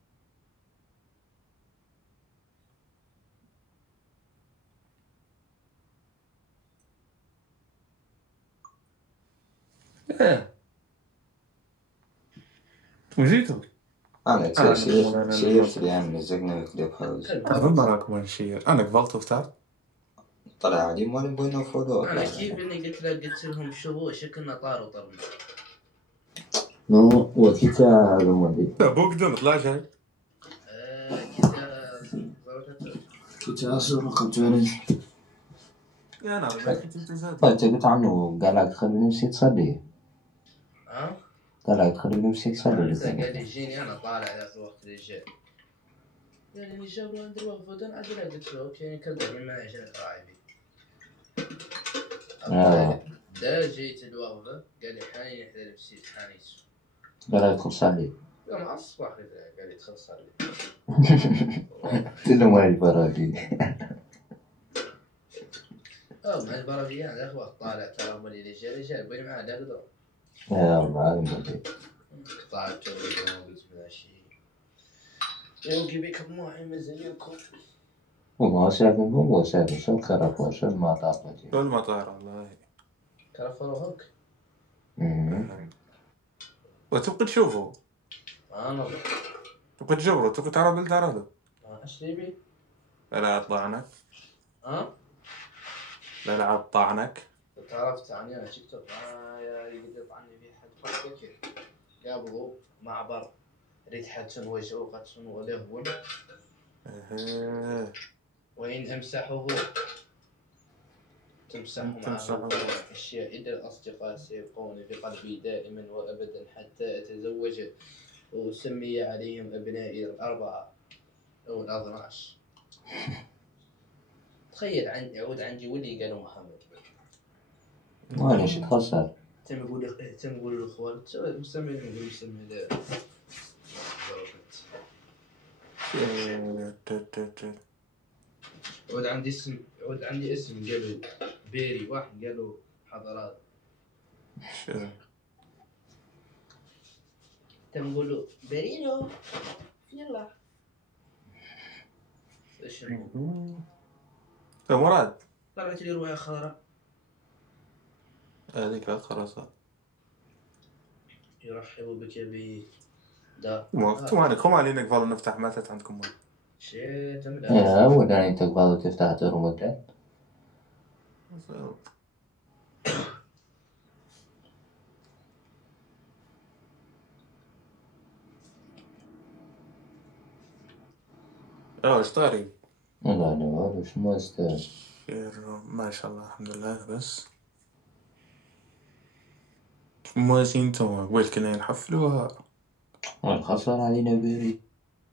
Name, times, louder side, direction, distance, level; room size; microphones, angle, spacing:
voice 1, 10.1-10.5 13.2-13.6 14.6-15.7 17.6-19.5 28.8-29.8 36.2-36.7 37.1-37.4 52.7-52.9 81.5-82.5 85.3-85.7 86.9-87.7 89.9-91.2 93.1-93.8 96.2-97.2 106.9-107.9 111.8-112.7 128.1-128.7 135.9-137.5 144.5-144.9 152.9-153.6 154.7-155.1 158.5-159.5 163.7-166.0 171.3-171.7 181.8-182.5 184.6-184.7 185.1-187.2 190.2-192.3, right 4 dB, 45° right, 0.5 m, -25 dB
voice 2, 14.3-17.3 20.6-22.3 26.5-26.6 26.9-28.7 31.1-31.6 32.1-32.3 33.4-34.8 36.6-36.8 37.4-39.8 41.7-43.3 52.5-52.9 57.3-58.1 60.9-63.7 67.6-67.7 70.5-71.6 78.4-81.3 85.0-85.5 122.9-123.2 128.1-129.1 144.4-144.6 151.4-151.8 167.5-169.7 183.0-184.6 193.0-194.5, left 1 dB, 15° left, 0.8 m, -22 dB
voice 3, 17.3-17.8 22.0-25.7 30.4-32.1 32.4-33.0 40.9-41.3 42.6-45.2 46.5-50.4 51.4-52.9 53.3-56.6 58.5-60.8 61.7-62.1 64.7-65.0 65.3-69.8 70.3-70.5 71.2-74.2 75.0-77.7 79.7-79.8 83.3-84.1 86.4-86.5 88.1-89.5 91.6-92.4 94.1-94.3 94.6-94.9 95.2-96.4 97.6-101.7 102.0-102.5 102.8-103.3 103.9-106.4 107.2-107.4 107.9-108.1 108.6-110.0 111.5-120.6 121.4-122.3 124.5-126.6 129.5-136.5 138.4-142.6 142.9-143.3 146.8-146.9 147.7-150.3 152.6-153.1 155.6-156.5 161.4-162.7 163.4-163.6 163.9-164.1 166.6-167.7 172.8-173.2, left 2 dB, 35° left, 1.4 m, -36 dB
5.3 x 2.4 x 2.6 m
head